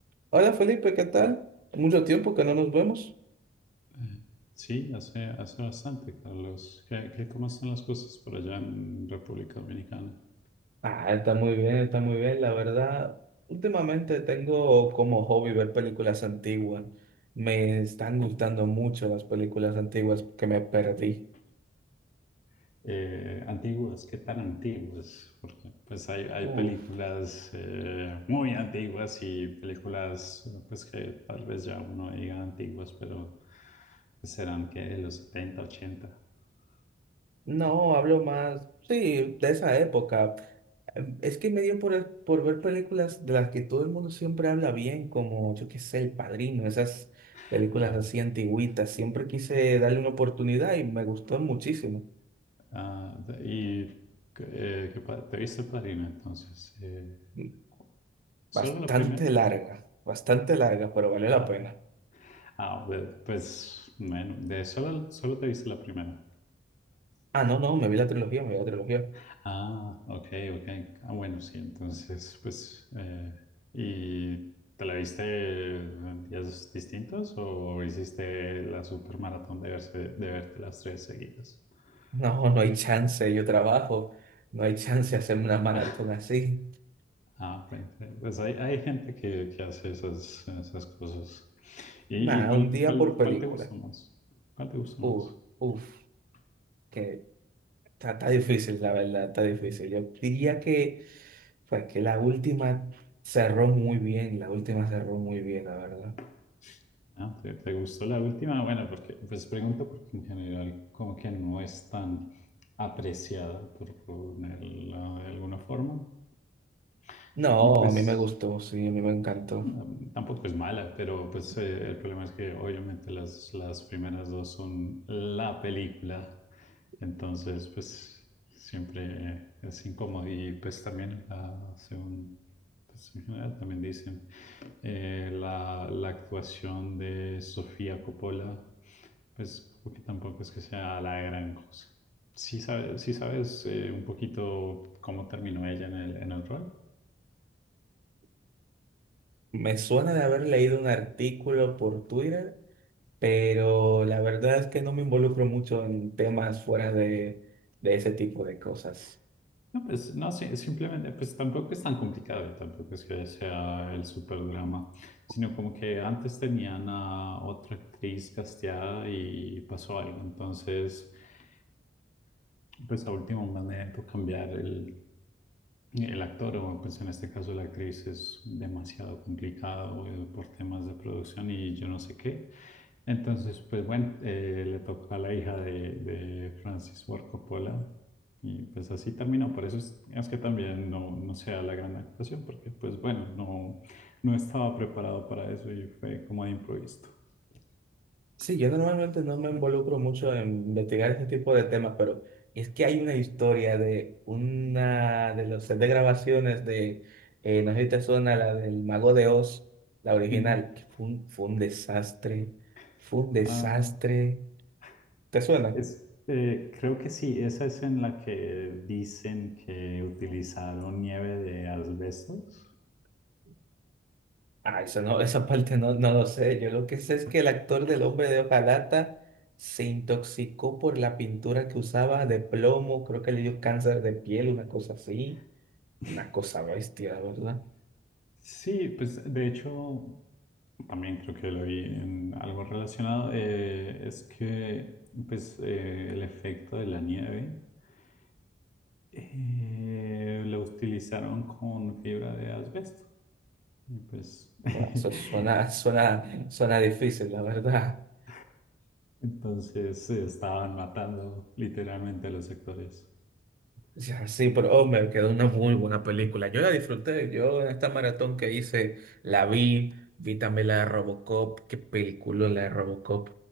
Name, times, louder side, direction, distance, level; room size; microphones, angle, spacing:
voice 1, 0.3-1.5 1.7-3.1 10.8-13.2 13.5-16.9 17.4-21.2 26.4-26.8 37.5-40.4 41.0-47.0 47.5-52.0 57.3-57.5 58.5-61.7 67.3-69.1 82.1-84.1 84.5-86.7 92.2-93.7 95.0-95.3 95.6-95.9 96.9-97.2 98.0-101.4 101.7-103.0 103.3-106.2 117.4-119.7 149.5-152.6 153.2-157.4 157.8-159.1 164.6-164.7 198.4-202.2 202.6-207.0 207.4-209.6 210.0-210.7 211.0-212.5 213.1-214.5 215.3-215.8 224.6-229.2 229.6-235.4 236.1-237.7 254.7-258.0 264.0-273.3, right 4 dB, 55° right, 0.4 m, -26 dB
voice 2, 4.6-10.2 22.8-36.2 47.3-48.0 52.7-53.9 54.4-57.1 58.5-59.3 61.3-61.7 62.1-66.2 69.1-73.4 73.7-74.4 74.8-81.5 81.9-82.1 85.7-86.0 87.4-94.1 94.6-95.2 106.2-106.3 106.6-106.8 107.2-112.3 112.8-116.1 117.0-117.3 117.6-118.0 119.6-128.2 128.5-132.3 132.9-139.1 139.4-141.9 142.4-146.7 159.0-159.1 159.7-171.5 172.8-174.9 175.9-187.9 188.4-197.1 198.4-198.5 210.3-210.6 212.8-212.9 213.4-214.0 214.8-215.0 215.7-215.9 216.3-222.6 235.3-235.4 236.0-236.2 238.4-240.2 240.8-247.6 249.1-252.9 253.9-255.5 258.3-258.4 259.2-263.0, left 2 dB, 45° left, 1.0 m, -35 dB
15.5 x 14.0 x 6.2 m
head